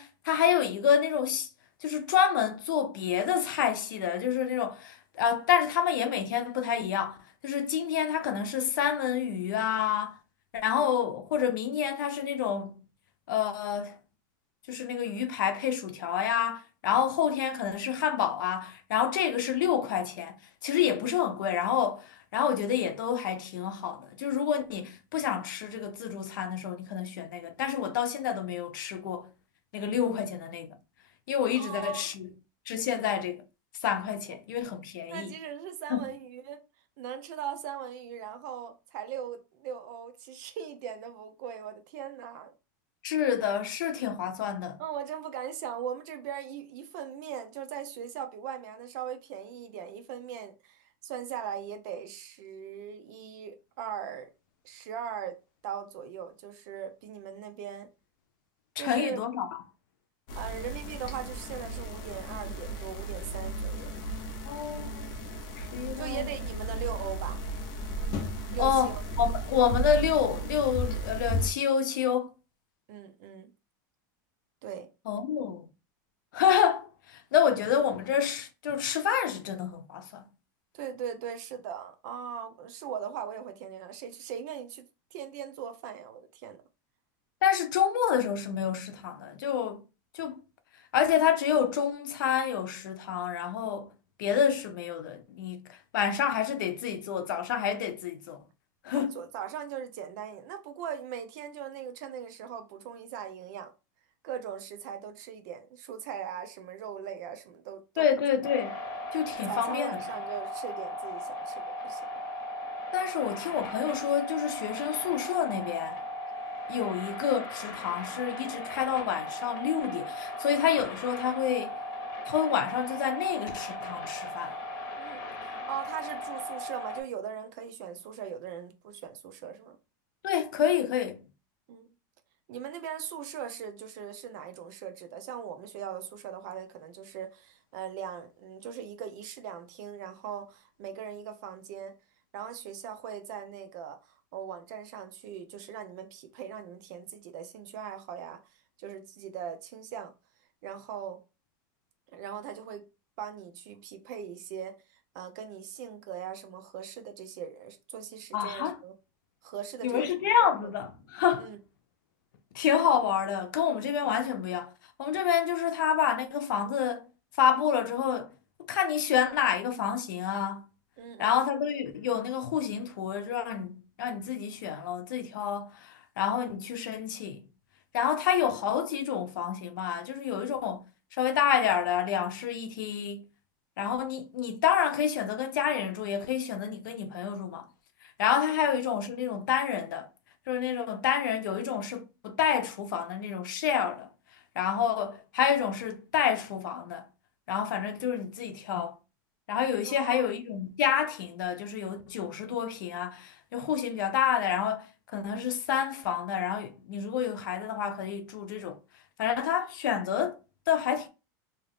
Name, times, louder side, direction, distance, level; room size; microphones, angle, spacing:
voice 1, 0.0-1.5 1.8-7.2 7.4-10.2 10.5-12.8 13.3-14.0 14.7-29.3 29.7-30.8 31.3-32.3 32.7-33.4 33.8-35.3 35.9-36.0 43.0-44.8 58.8-59.5 64.4-65.1 65.6-66.3 68.6-68.9 69.2-72.3 75.1-75.7 76.3-80.3 87.4-89.8 90.1-90.4 90.9-93.9 94.2-98.4 98.8-99.2 108.0-108.8 109.1-110.0 112.9-116.0 116.7-121.8 122.3-124.5 130.2-131.3 158.3-158.8 159.8-161.5 162.5-164.7 165.0-167.1 167.4-168.3 168.7-170.6 171.2-177.5 177.9-180.9 181.2-183.2 183.8-187.6 188.2-190.1 190.5-194.1 194.6-197.1 197.5-199.0 199.5-208.8 209.2-210.4 210.7-211.1, left 9 dB, 90° left, 0.6 m, -28 dB
voice 2, 31.5-32.1 35.1-36.6 37.0-42.5 44.8-54.3 54.6-55.4 55.6-57.9 58.8-59.2 60.4-64.2 66.0-67.4 68.5-69.0 72.9-73.5 74.6-74.9 80.7-84.9 85.1-86.6 98.9-103.7 104.2-108.1 109.4-112.0 116.7-117.0 125.0-129.8 131.7-131.9 132.5-142.0 142.3-148.4 148.8-150.1 150.6-151.2 152.1-152.9 153.2-158.9 159.4-160.1 160.4-160.6 161.4-161.6 171.0-171.5 199.8-200.3, right 9 dB, 65° right, 0.6 m, -39 dB
sound 1, 60.3-71.5, right 1 dB, 45° left, 0.7 m, -34 dB
sound 2, 108.4-127.0, left 1 dB, 70° left, 1.0 m, -37 dB
2.7 x 2.4 x 3.3 m
supercardioid pair, 145°, 10 cm